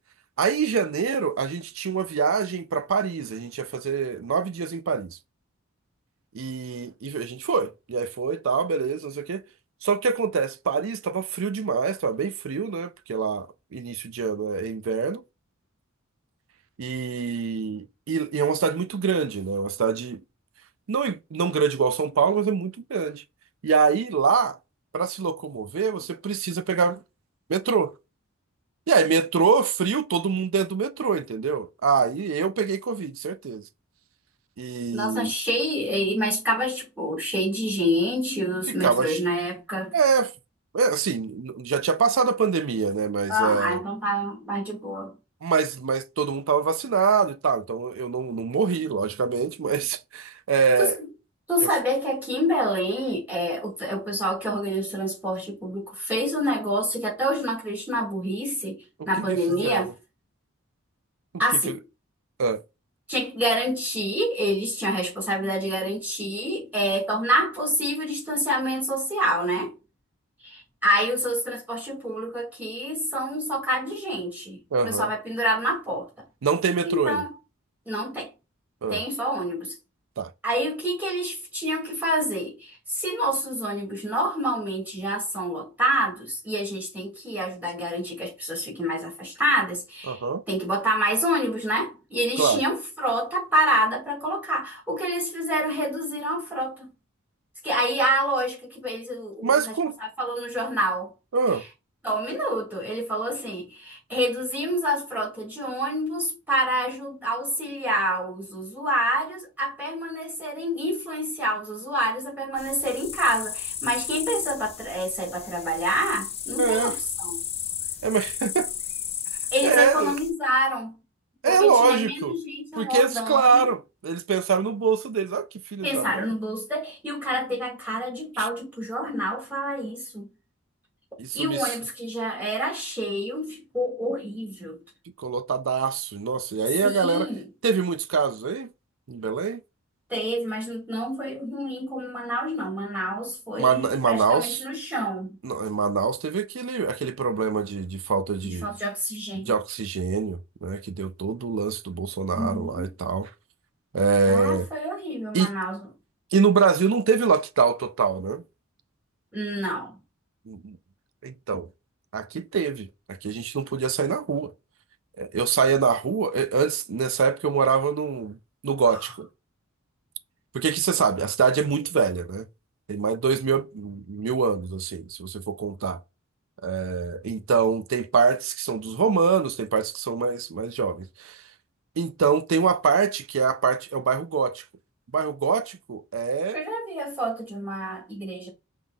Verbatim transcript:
Aí, em janeiro, a gente tinha uma viagem para Paris. A gente ia fazer nove dias em Paris. E, e a gente foi. E aí foi e tal, beleza, não sei o quê. Só que o que acontece? Paris estava frio demais, estava bem frio, né? Porque lá, início de ano é inverno. E, e, e é uma cidade muito grande, né? Uma cidade não, não grande igual São Paulo, mas é muito grande. E aí lá, para se locomover, você precisa pegar metrô. E aí, metrô, frio, todo mundo dentro do metrô, entendeu? Aí eu peguei Covid, certeza. Nossa, E cheio, mas ficava, tipo, cheio de gente, os ficava. metrôs na época. É, é, assim, já tinha passado a pandemia, né? Mas, Ah, ah, é, então tá mais de boa. mas, mas todo mundo tava vacinado e tal. Então eu não, não morri, logicamente, mas Tu, é, tu eu, sabia que aqui em Belém, é, o, é o pessoal que organiza o transporte público fez um negócio que até hoje não acredito na burrice, o na que que pandemia. fizeram? O que que. Assim, Ah, tinha que garantir, eles tinham a responsabilidade de garantir, é, tornar possível o distanciamento social, né? Aí os outros transportes públicos aqui são socados de gente. O pessoal aham. vai pendurado na porta. Não tem metrô aí. Então, não tem. Ah, Tem só ônibus. tá. Aí o que que eles tinham que fazer? Se nossos ônibus normalmente já são lotados e a gente tem que ajudar a garantir que as pessoas fiquem mais afastadas, Aham, tem que botar mais ônibus, né? E eles claro. tinham frota parada para colocar. O que eles fizeram? Reduziram a frota. Diz que aí a lógica que eles, o o Mas com. responsável falou no jornal. Ah, Só um minuto. Ele falou assim: reduzimos a frota de ônibus para ajudar, auxiliar os usuários a permanecerem, influenciar os usuários a permanecerem em casa. Mas quem precisa pra tra- eh, sair para trabalhar não tem é, opção. é, mas- Eles é, economizaram, é porque tinha menos lógico. gente Porque eles, rodando. claro, eles pensaram no bolso deles. Ah, que filho da Pensaram no mãe. bolso dele. E o cara teve a cara de pau de ir pro jornal falar isso. Isso E o me ônibus que já era cheio ficou horrível. ficou lotadaço. Nossa, e aí a galera. Sim, Teve muitos casos aí em Belém? teve, mas não foi ruim como Manaus, não. Manaus Mana- foi Em praticamente Manaus. no chão, Não, em Manaus teve aquele, aquele problema de, de falta de de, falta de de oxigênio. oxigênio, né? Que deu todo o lance do Bolsonaro lá e Uhum. tal. Ah, É, foi horrível, e, Manaus. e no Brasil não teve lockdown total, né? Não. Então, aqui teve. Aqui a gente não podia sair na rua. É, Eu saía na rua, é, antes, nessa época eu morava no, no Gótico. Porque aqui você sabe, a cidade é muito velha, né? Tem mais de dois mil, mil anos, assim, se você for contar. É, Então, tem partes que são dos romanos, tem partes que são mais, mais jovens. Então, tem uma parte que é a parte, é o bairro Gótico. O bairro Gótico Eu é. já vi a foto de uma igreja.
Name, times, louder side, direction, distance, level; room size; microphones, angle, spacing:
voice 1, 0.4-5.2 6.3-9.4 9.8-13.5 13.7-15.2 16.8-20.2 20.9-23.2 23.6-24.6 24.9-27.0 27.5-27.9 28.9-33.6 34.6-35.3 38.8-39.2 39.9-40.3 40.7-43.8 45.4-50.9 51.6-51.7 59.0-59.8 62.4-62.6 74.7-75.1 76.4-77.2 78.8-79.0 80.2-80.3 90.1-90.4 92.4-92.6 99.4-100.0 101.3-101.6 116.6-116.9 118.0-118.7 119.6-120.1 121.4-122.3 122.8-126.3 128.4-128.5 131.2-131.6 135.2-137.3 137.6-138.7 139.1-139.6 143.6-144.6 145.4-148.7 149.4-153.3 153.9-154.7 155.3-155.5 156.3-158.4 160.5-160.8 161.2-161.7 162.1-164.5 165.2-168.4 168.6-169.3 170.5-172.5 172.9-176.0 176.6-181.4 182.0-184.6 185.1-186.6, right 5 dB, 70° right, 0.5 m, -24 dB
voice 2, 34.9-39.9 43.3-45.1 50.5-51.1 51.5-59.9 61.4-61.8 63.1-69.7 70.4-76.2 76.8-77.3 77.9-78.3 78.9-79.7 80.4-96.9 97.6-99.8 100.2-101.1 102.0-117.4 119.5-120.9 121.5-123.7 125.8-130.3 131.3-134.8 136.8-137.5 140.1-145.4 148.4-149.5 152.3-152.9 154.3-155.9 159.3-160.0 186.5-188.5, equal, 10° right, 2.4 m, -27 dB
sound 1, 112.6-120.3, left 9 dB, 30° left, 0.5 m, -34 dB
5.4 x 3.7 x 2.3 m
head